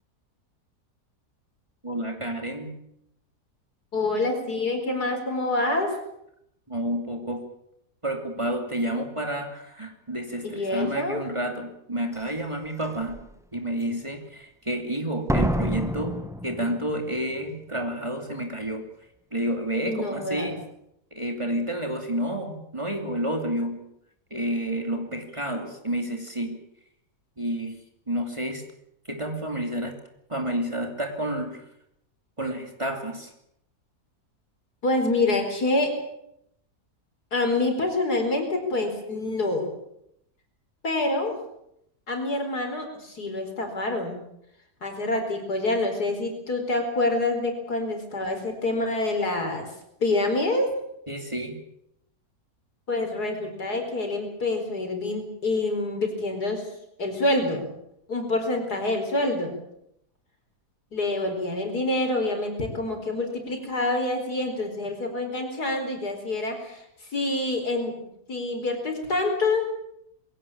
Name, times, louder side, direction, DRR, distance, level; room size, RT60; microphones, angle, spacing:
voice 1, 1.8-2.7 6.7-7.5 8.0-13.2 13.5-18.9 19.3-20.6 21.1-23.8 24.3-26.6 27.4-27.8 28.1-28.6 29.1-29.9 30.3-31.6 32.4-33.3 51.1-51.6, right 1 dB, 20° right, 4 dB, 2.7 m, -30 dB
voice 2, 3.9-5.9 10.4-11.2 19.8-20.5 34.8-35.9 37.3-39.7 40.8-41.4 42.1-44.2 44.8-49.6 50.0-50.7 52.9-56.7 57.0-57.7 58.1-59.5 60.9-66.8 67.1-69.7, left 2 dB, 70° left, 4 dB, 5.0 m, -26 dB
Slam, 12.1-12.2 12.8-13.2 15.3-17.2 17.4-17.5, equal, 5° right, 0.7 m, -28 dB
21.5 x 17.5 x 8.6 m, 0.77 s
omnidirectional pair, 1.7 m